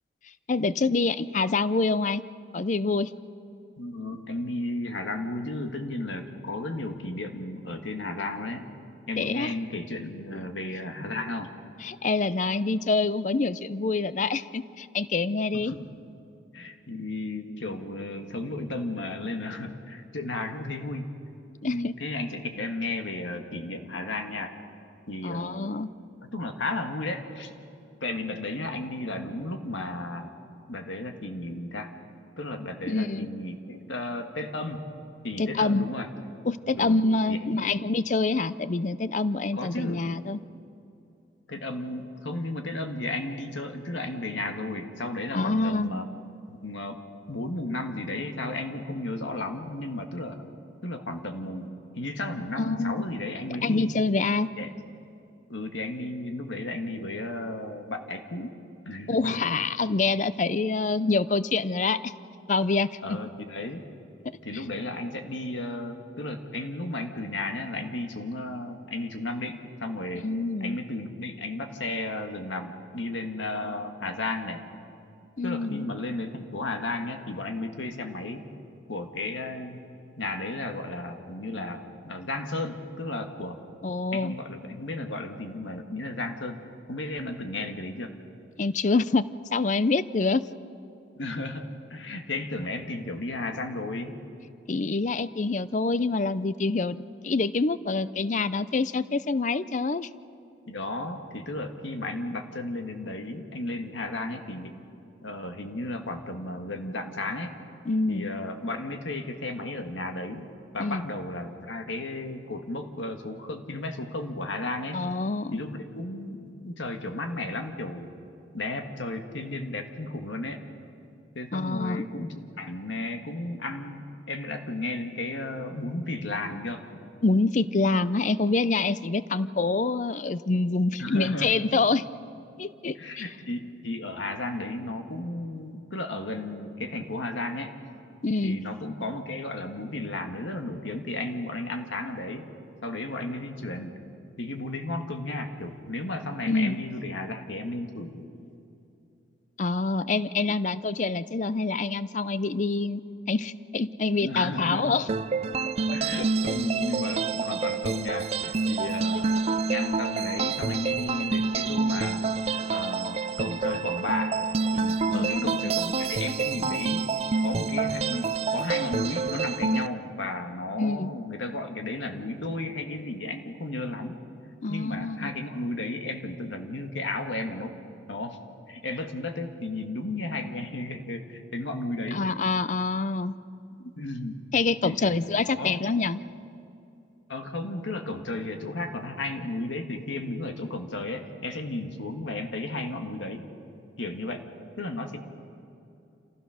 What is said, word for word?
Ê, đợt trước đi anh Hà Giang vui không anh? Có gì vui? Ờ, anh đi Hà Giang vui chứ, tất nhiên là có rất nhiều kỷ niệm ở trên Hà Giang đấy. Em Thế muốn nghe á, anh kể chuyện ờ, về Hà Giang không? em lần nào anh đi chơi cũng có nhiều chuyện vui rồi đấy. Anh kể em nghe đi. Thì kiểu ờ, sống nội tâm mà nên là chuyện nào cũng thấy vui. Ừ, thế anh sẽ kể em nghe về ờ, kỷ niệm Hà Giang nha. Thì ờ, Ờ, nói chung là khá là vui đấy. Tại vì đợt đấy nhá, anh đi là đúng lúc mà đợt đấy là kỳ nghỉ gì ta, tức là đợt đấy là kỳ ừ, nghỉ Tết, ờ, Tết âm, kỳ nghỉ Tết Tết âm âm. đúng rồi. Ủa, Tết Ừ, âm ờ, thì mà anh cũng đi chơi ấy hả? Tại bình thường Tết âm bọn em có toàn về chứ. nhà thôi. Tết âm không, nhưng mà Tết âm thì anh đi chơi, tức là anh về nhà rồi, sau đấy là khoảng tầm À, uh, mùng ờ, bốn mùng năm gì đấy sao ấy, anh cũng không nhớ rõ lắm, nhưng mà tức là tức là khoảng tầm mùng, hình như chắc là mùng ờ, năm mùng sáu gì đấy anh mới anh đi đi. chơi với ai? Thì, ừ thì anh đi lúc đấy là anh đi với ờ, bạn gái cũ. Ủa, hả? Nghe đã thấy ờ, nhiều câu chuyện rồi đấy. Vào việc. Ờ thì đấy, thì lúc đấy là anh sẽ đi ờ, tức là anh lúc mà anh từ nhà nhá là anh đi xuống ờ, anh đi xuống Nam Định, xong rồi anh Ừ, mới từ Nam Định anh bắt xe ờ, giường nằm đi lên ờ, Hà Giang này. Tức là khi ừ, mà lên đến thành phố Hà Giang nhé thì bọn anh mới thuê xe máy của cái ờ, nhà đấy, là gọi là hình như là, là Giang Sơn, tức là của, ồ, anh không gọi là, anh không biết là gọi là cái gì, nhưng mà nghĩ là Giang Sơn. Không biết em đã từng nghe đến cái đấy chưa? em chưa. Sao mà em biết được? Thì anh tưởng là em tìm hiểu đi Hà Giang rồi. Thì ý là em tìm hiểu thôi, nhưng mà làm gì tìm hiểu kỹ đến cái mức mà cái nhà nó thuê cho thuê xe máy trời. Thì đó, thì tức là khi mà anh đặt chân lên đến đấy, anh lên đến Hà Giang ấy thì ờ, hình như là khoảng tầm ờ, gần rạng sáng ấy, thì Ừ, ờ, bọn anh mới thuê cái xe máy ở nhà đấy và bắt ừ, đầu là ra cái cột mốc ờ, số kh- km số không của Hà Giang ấy. ồ, Thì lúc đấy cũng, cũng trời kiểu mát mẻ lắm, kiểu đẹp, trời thiên nhiên đẹp kinh khủng luôn ấy. Thế ờ, xong rồi cũng chụp ảnh nè, cũng ăn. Em đã từng nghe đến cái ờ, bún vịt làng chưa? bún vịt làng á em không biết nha, em chỉ biết thắng cố ở vùng miền trên thôi. thì thì ở Hà Giang đấy nó cũng, tức là ở gần cái thành phố Hà Giang ấy, thì Ừ, nó cũng có một cái gọi là bún thìn làng đấy rất là nổi tiếng, thì anh bọn anh ăn sáng ở đấy, sau đấy bọn anh mới di chuyển. Thì cái bún đấy ngon cực nha, kiểu nếu mà sau này mà em ừ, đi du lịch Hà Giang thì em nên thử. ờ, em em đang đoán câu chuyện là chết rồi hay là anh ăn xong anh bị đi anh anh, anh bị Tào Tháo không? Không, nhưng mà hoàn toàn không nha. Thì ờ, anh ăn xong cái đấy xong anh mới đi đến cái chỗ mà ờ, cổng trời Quảng Bạ. Thì ở cái cổng trời Quảng Bạ thì em sẽ nhìn thấy có một cái hai- có hai ngọn núi nó nằm cạnh nhau, và nó, Ừ, người ta gọi cái đấy là núi đôi hay cái gì ấy, anh cũng không nhớ lắm. Nhưng mà hai à, cái ngọn núi đấy em tưởng tượng rằng như cái áo của em mà nó nó em vứt xuống đất ấy, thì nhìn đúng như hai cái cái, cái ngọn núi đấy. à, à, à. Thế cái cổng trời giữa chắc đẹp Đó. lắm nhở? Ờ, không, tức là cổng trời thì ở chỗ khác, còn hai ngọn núi đấy thì khi em đứng ở chỗ cổng trời ấy em sẽ nhìn xuống và em thấy hai ngọn núi đấy, kiểu như vậy. Tức là nó sẽ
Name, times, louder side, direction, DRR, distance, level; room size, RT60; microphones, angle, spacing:
voice 1, 0.5-2.2 2.5-3.1 9.2-9.5 11.8-15.7 21.6-21.9 25.2-25.9 32.9-33.3 35.4-35.9 36.5-40.4 45.3-45.9 52.6-53.0 53.6-54.5 59.1-62.1 62.5-63.2 70.2-70.8 75.4-75.9 83.8-84.3 88.6-89.2 89.5-90.5 94.7-100.1 107.9-108.3 110.8-111.0 114.9-115.6 121.5-122.0 127.2-132.0 132.6-133.0 138.2-138.6 146.5-146.8 149.6-153.0 153.3-155.1 158.8-158.9 165.1-165.7 170.8-171.1 174.6-175.3 182.1-183.3 184.5-186.2, left 3 dB, 40° left, 16 dB, 0.5 m, -26 dB
voice 2, 3.8-8.7 9.1-11.5 15.5-15.9 16.5-21.1 21.6-24.5 25.1-25.8 26.2-27.5 28.0-30.3 30.7-31.9 32.4-34.9 35.2-36.1 36.7-37.0 37.3-37.7 39.5-40.2 41.5-46.1 46.5-47.0 47.3-50.4 50.8-53.9 54.5-54.7 55.5-58.5 58.8-59.4 63.0-63.9 64.4-70.3 70.6-74.6 75.4-78.5 78.9-79.8 80.2-83.6 84.1-86.6 86.9-88.1 91.2-94.2 100.7-104.7 105.2-107.6 108.1-110.5 110.7-115.0 115.5-118.1 118.5-120.6 121.3-126.8 131.0-131.5 133.0-137.7 138.4-142.5 142.8-143.9 144.4-148.2 150.5-150.6 154.2-154.9 155.9-162.2 162.7-164.3 164.7-167.0 167.4-174.2 174.7-177.7 178.1-178.4 178.7-182.2 183.8-184.4 184.8-185.8 187.3-193.4 194.0-194.4 194.8-195.2, left 2 dB, 80° left, 6 dB, 1.6 m, -34 dB
sound 1, 155.1-169.9, right 4 dB, 30° right, 0.4 m, -28 dB
27.5 x 15.5 x 6.4 m, 2.7 s
head